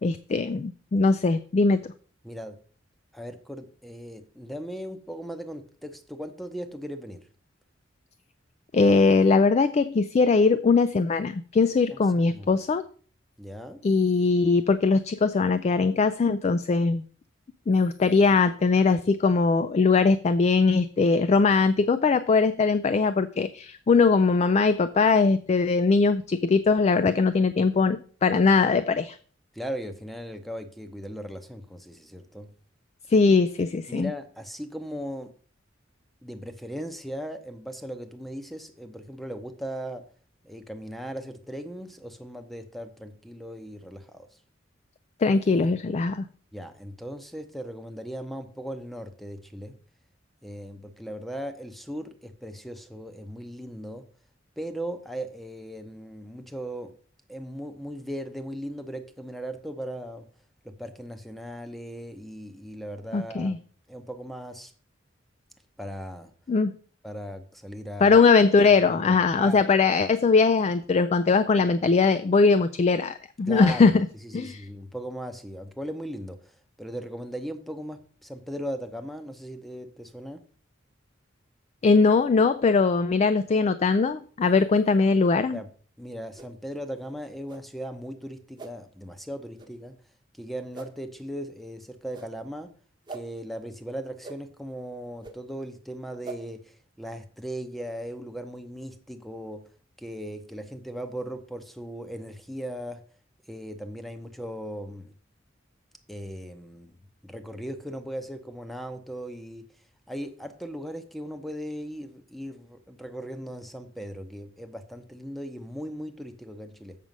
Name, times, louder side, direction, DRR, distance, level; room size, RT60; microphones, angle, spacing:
voice 1, 0.0-1.9 8.7-12.8 13.8-17.0 17.7-29.2 33.1-34.1 45.2-46.2 63.1-63.6 66.5-66.7 68.0-74.1 74.3-74.6 81.8-85.6, left 4 dB, 35° left, 13 dB, 0.3 m, -21 dB
voice 2, 2.2-2.6 3.1-7.2 11.9-12.7 13.4-13.8 29.5-32.5 33.9-35.3 36.2-40.0 40.4-44.3 46.5-49.7 50.4-54.1 54.6-56.9 57.3-60.3 60.6-63.5 63.9-64.7 65.8-66.3 67.0-68.2 68.9-69.7 73.5-74.0 74.2-80.4 85.5-85.7 86.0-89.9 90.4-92.7 93.1-99.6 100.0-103.0 103.5-105.1 106.1-106.9 107.2-109.6 110.1-117.0, equal, ahead, 8 dB, 0.8 m, -38 dB
sound 1, 86.3-86.5 87.5-87.6 88.6-88.7 89.6-89.7 90.7-90.9 92.1-92.3 93.1-93.2 94.2-94.4 95.2-95.3 96.2-96.4, right 4 dB, 25° right, 0.9 m, -41 dB
7.5 x 6.1 x 5.3 m, 0.43 s
head